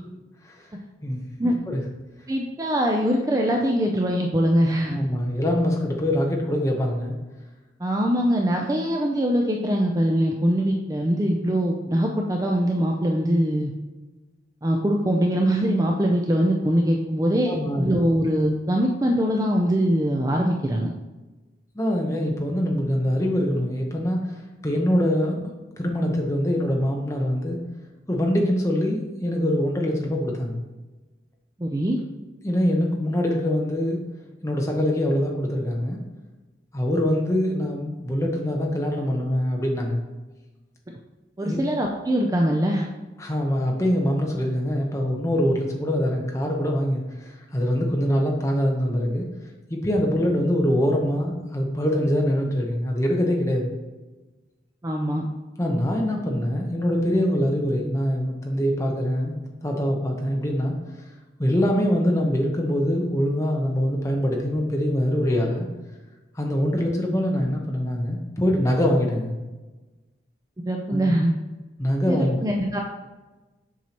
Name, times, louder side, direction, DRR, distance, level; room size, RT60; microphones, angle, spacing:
voice 1, 1.0-1.8 4.9-7.2 17.4-18.0 21.7-24.4 24.6-27.6 28.1-30.6 32.4-34.0 34.4-36.0 36.7-40.0 41.4-41.6 43.2-49.3 49.7-53.8 55.6-60.7 61.4-65.7 66.3-69.4 70.9-71.1 71.8-72.4, equal, 15° left, 0 dB, 0.9 m, -24 dB
voice 2, 2.3-5.0 7.8-13.7 14.6-20.9 31.6-32.0 41.4-42.9 54.8-55.3 70.7-71.3 72.1-72.8, equal, 20° right, 1 dB, 0.4 m, -22 dB
7.3 x 5.5 x 2.9 m, 1.2 s
head